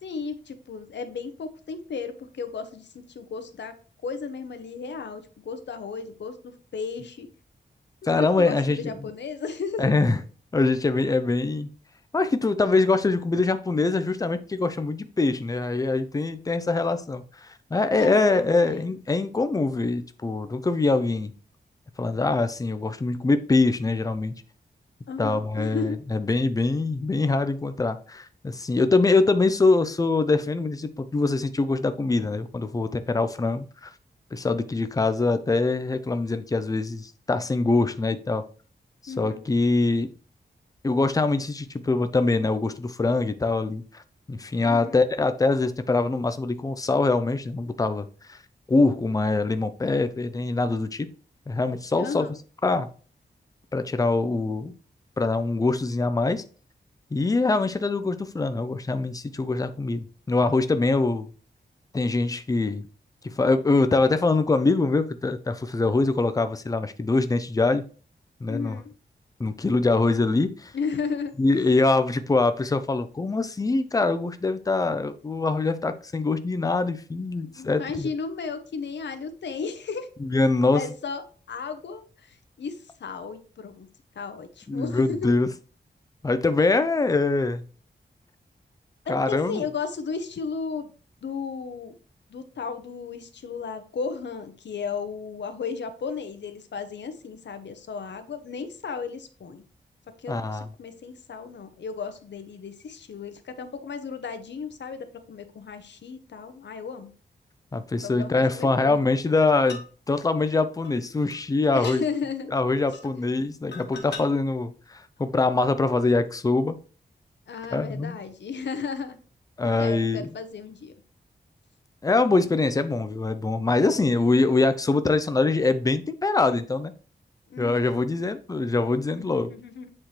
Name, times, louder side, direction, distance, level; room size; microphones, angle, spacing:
voice 1, 0.0-3.7 4.0-7.3 8.1-9.9 17.9-19.0 25.1-26.0 39.1-39.4 44.6-45.0 52.0-52.4 68.5-68.9 70.7-71.7 77.6-80.1 80.7-83.9 84.2-85.3 89.1-90.9 91.2-91.9 92.3-99.6 100.2-107.1 108.0-109.1 111.7-112.5 113.1-113.3 117.5-119.2 119.8-120.9 127.5-128.0 129.2-129.9, left 5 dB, 90° left, 0.9 m, -34 dB
voice 2, 8.0-9.1 9.8-10.2 10.5-11.7 12.1-21.3 22.0-24.3 25.2-33.9 34.3-38.4 39.0-40.1 40.8-44.0 44.3-48.4 48.7-51.1 51.5-52.3 52.6-52.9 53.7-54.7 55.2-56.4 57.1-61.3 61.9-62.9 63.2-67.8 68.4-68.8 69.4-70.7 71.4-78.1 80.2-80.8 84.7-85.5 86.2-87.6 89.1-89.6 100.3-100.7 107.7-112.0 112.5-116.8 117.7-118.2 119.6-120.3 122.0-126.9 127.6-129.5, left 3 dB, 20° left, 0.5 m, -24 dB
sound 1, 109.7-109.9 110.8-110.9 111.3-111.4 111.8-112.0 112.9-113.2 113.7-114.3 115.2-115.3, left 5 dB, 70° left, 1.2 m, -38 dB
7.9 x 4.3 x 3.2 m
wide cardioid pair, 180°, 18 cm